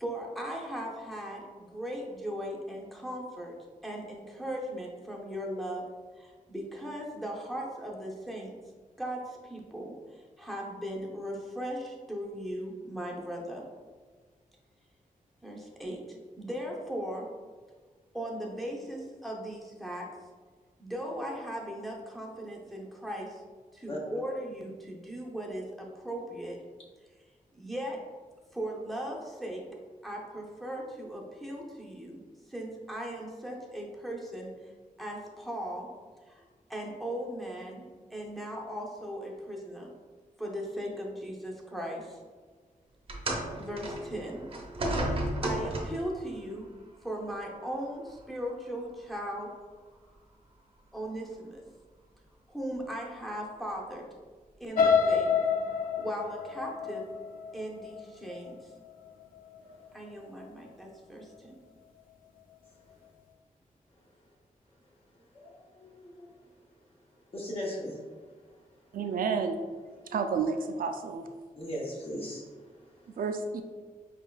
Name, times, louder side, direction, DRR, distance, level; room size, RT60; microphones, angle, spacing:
voice 1, 0.0-3.5 3.8-5.8 6.2-8.5 9.0-13.7 15.4-17.3 18.1-20.1 20.8-23.4 23.7-26.6 27.5-28.0 28.5-29.6 30.0-32.2 32.5-34.5 35.0-35.9 36.3-36.4 36.7-39.9 40.4-42.2 43.6-44.4 45.4-46.7 47.0-49.5 50.9-51.6 52.5-54.1 54.6-55.3 55.8-57.0 57.5-58.6 59.9-61.6, equal, ahead, -2 dB, 0.6 m, -38 dB
sound 1, 43.1-46.1 47.1-47.3 48.1-48.2, right 1 dB, 40° right, 0.6 m, -33 dB
sound 2, 54.8-58.7 59.2-59.5 59.8-59.9, left 6 dB, 80° left, 0.4 m, -28 dB
voice 2, 65.8-66.3 67.3-68.0 70.0-70.2 71.6-72.4, left 1 dB, 40° left, -5 dB, 0.7 m, -37 dB
voice 3, 68.9-69.6 70.1-71.3 73.2-73.6, right 5 dB, 80° right, 6 dB, 0.4 m, -30 dB
5.2 x 3.4 x 2.3 m, 1.5 s
wide cardioid pair, 180°, 14 cm